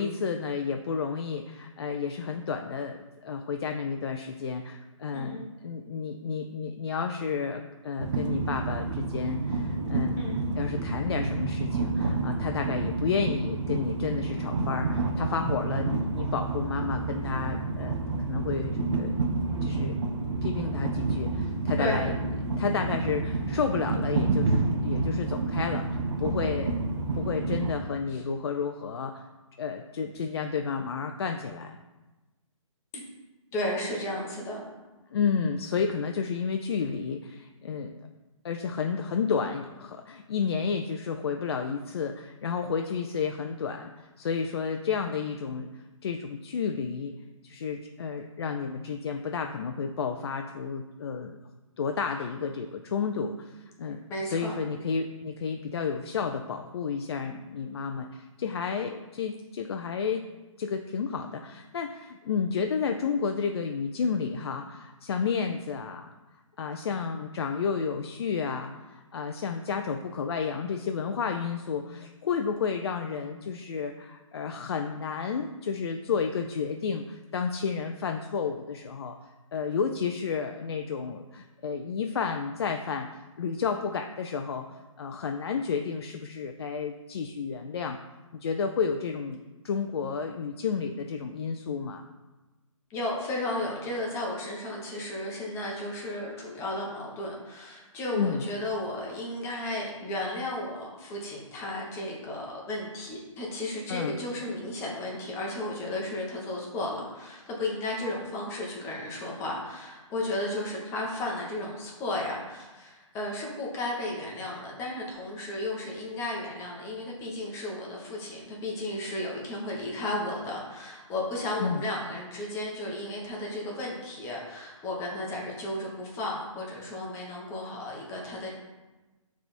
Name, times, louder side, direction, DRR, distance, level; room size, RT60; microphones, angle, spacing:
voice 1, 0.0-10.3 10.6-18.0 18.3-19.3 19.6-20.0 20.4-22.2 22.6-26.8 27.1-29.2 29.6-31.7 35.1-38.0 38.4-47.1 47.4-51.4 51.8-60.2 60.6-66.1 66.6-79.2 79.5-88.0 88.4-92.1 98.1-98.4 103.9-104.2 121.6-121.8, left 6 dB, 50° left, 5 dB, 0.4 m, -31 dB
voice 2, 5.1-5.5 10.2-10.5 21.8-22.1 28.1-28.2 32.9-33.0 33.5-34.6 54.1-54.6 92.9-128.5, left 1 dB, 15° left, -2 dB, 1.1 m, -34 dB
Train, 8.0-27.7, right 3 dB, 60° right, 0.9 m, -29 dB
6.6 x 3.5 x 4.2 m, 1.2 s
figure-of-eight pair, 145°, 17 cm